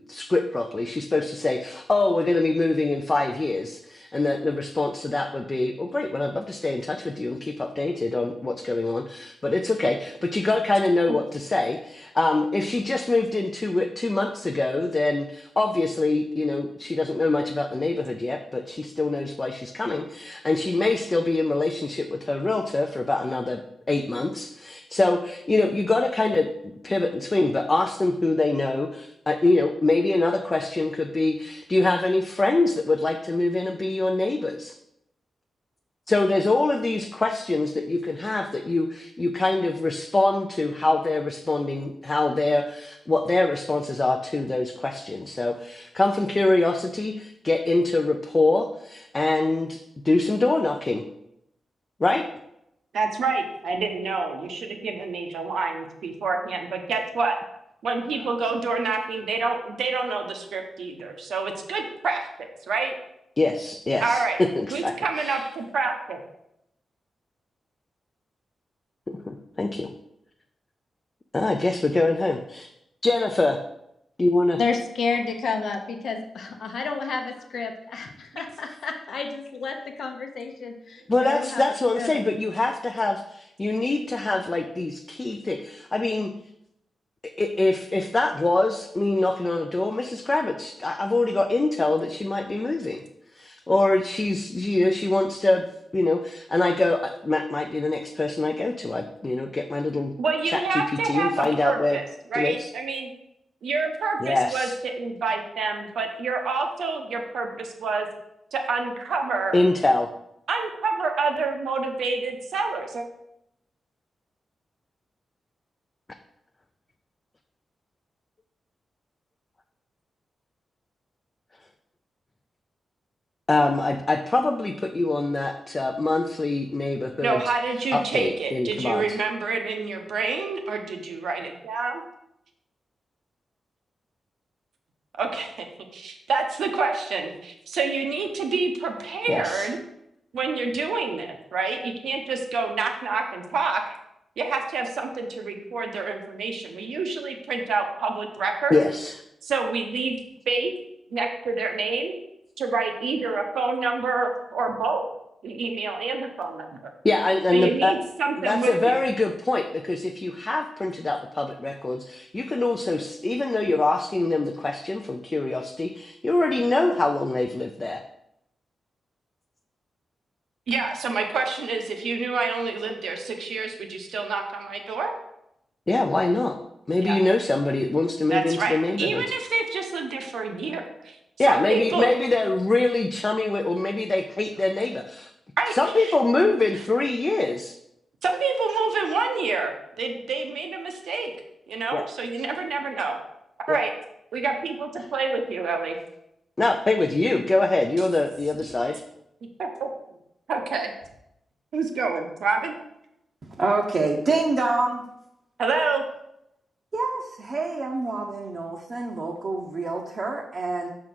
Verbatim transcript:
script properly, she's supposed to say, oh, we're going to be moving in five years. And then the response to that would be, oh, great, well, I'd love to stay in touch with you and keep updated on what's going on, but it's okay. But you got to kind of know what to say. Um, if she just moved in two, two months ago, then obviously, you know, she doesn't know much about the neighborhood yet, but she still knows why she's coming. And she may still be in relationship with her realtor for about another eight months. So, you know, you got to kind of pivot and swing, but ask them who they know. Uh, you know, maybe another question could be, do you have any friends that would like to move in and be your neighbors? So there's all of these questions that you can have that you you kind of respond to how they're responding, how they're, what their responses are to those questions. So come from curiosity, get into rapport, and do some door knocking, right? That's right. I didn't know. You should have given me the lines beforehand. But guess what? When people go door knocking, they don't they don't know the script either. So it's good practice, right? Yes, yes. All right. Exactly. Who's coming up to practice? Thank you. Ah, I guess we're going home. Jennifer, do you want to? They're scared to come up because I don't have a script. I just let the conversation. Well, that's that's what I'm saying. But you have to have. You need to have like these key things. I mean. If if that was me knocking on the door, Missus Kravitz, I've already got intel that she might be moving, or she's you know she wants to you know, and I go, Matt might be the next person I go to. I you know get my little well, chat G P T and find out purpose, where. Right? I mean, your purpose yes. was to invite them, but your also your purpose was to uncover intel, uncover other motivated sellers. Um, I I probably put you on that uh, monthly neighborhood. No, how did you take it? Did you remember it in your brain, or did you write it down? Okay, that's the question. So you need to be prepared yes. when you're doing this, right? You can't just go knock, knock, and talk. You have to have something to record their information. We usually print out public records. Yes. So we leave space next to their name to write either a phone number or both, the email and the phone number. Yeah, and, and so the, that, that's a very you. good point, because if you have printed out the public records, you can also, even though you're asking them the question from curiosity, you already know how long they've lived there. Yeah, so my question is, if you knew I only lived there six years, would you still knock on my door? Yeah, why not? Maybe yeah. you know somebody that wants to move that's into right. the neighborhood. Even if they've just lived there for a year. Yeah, Some maybe people, maybe they're really chummy with, or maybe they hate their neighbor. Right. Some people move in three years. Some people move in one year. They they made a mistake, you know. Yeah. So you never never know. All yeah. right, we got people to play with you, Ellie. No, play with you. Go ahead. You're the the other side. Okay. Who's going, Robin? Okay. Ding dong. Hello. Yes. Hey, I'm Robin Nolson, local realtor, and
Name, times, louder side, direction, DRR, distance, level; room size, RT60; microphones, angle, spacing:
voice 1, 0.1-23.6 23.9-34.7 36.1-49.8 50.0-51.0 52.0-52.2 63.4-65.4 69.1-69.9 71.3-72.7 73.0-73.6 74.2-74.6 81.1-86.3 87.4-93.0 93.4-95.6 95.9-100.1 100.5-102.0 102.3-102.7 104.2-104.7 109.5-110.1 123.5-127.4 127.9-129.1 139.3-139.7 148.7-149.1 157.0-157.9 158.4-168.0 175.9-176.6 176.9-179.2 181.4-185.3 185.7-187.7 191.9-192.1 193.7-193.8 196.6-199.0, left 2 dB, 25° left, 4 dB, 0.4 m, -24 dB
voice 2, 52.9-57.4 57.8-62.9 64.0-64.4 64.7-66.2 78.3-78.4 100.2-103.1 103.6-108.1 108.5-109.6 110.5-113.0 127.2-132.0 135.2-135.7 135.9-139.8 140.3-144.0 144.4-148.8 149.4-150.2 150.5-150.7 151.1-152.1 152.6-155.0 155.4-156.8 157.5-159.0 170.7-175.1 177.0-177.2 178.3-181.2 181.5-182.1 185.6-186.1 186.7-186.8 188.2-189.7 190.0-191.3 191.7-193.2 193.7-193.9 194.3-196.0 199.6-199.9 200.5-200.9 201.7-202.7 205.6-206.0, right 4 dB, 90° right, 4 dB, 1.0 m, -27 dB
voice 3, 74.6-81.6 82.0-82.3, left 4 dB, 70° left, 4 dB, 0.7 m, -30 dB
voice 4, 203.6-205.0 206.9-210.9, right 3 dB, 40° right, -1 dB, 0.7 m, -26 dB
6.1 x 3.7 x 6.0 m, 0.80 s
wide cardioid pair, 140°, 0 cm